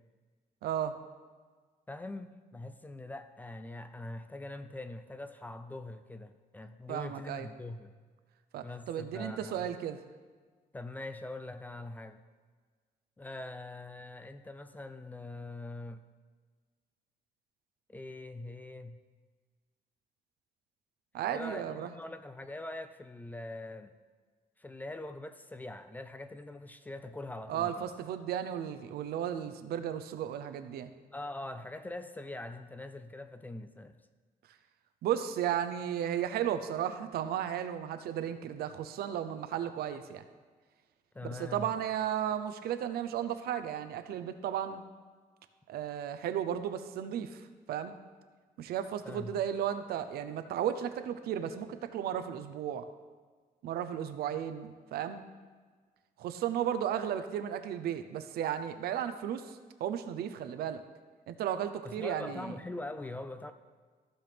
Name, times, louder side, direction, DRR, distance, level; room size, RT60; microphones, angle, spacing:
voice 1, 0.6-1.0 6.9-7.5 8.5-10.0 21.1-21.9 27.5-30.9 35.0-40.2 41.2-44.8 45.7-47.9 48.6-52.9 53.6-55.2 56.2-60.8 61.3-62.5, right 10 dB, 85° right, 10 dB, 0.7 m, -34 dB
voice 2, 1.9-7.9 8.6-9.7 10.7-12.2 13.2-16.0 17.9-19.0 21.3-23.9 24.6-27.9 31.1-34.0 41.1-41.7 49.0-49.4 61.8-63.5, left 2 dB, 10° left, 10 dB, 0.3 m, -43 dB
15.0 x 5.9 x 3.4 m, 1.5 s
cardioid pair, 175°, 16 cm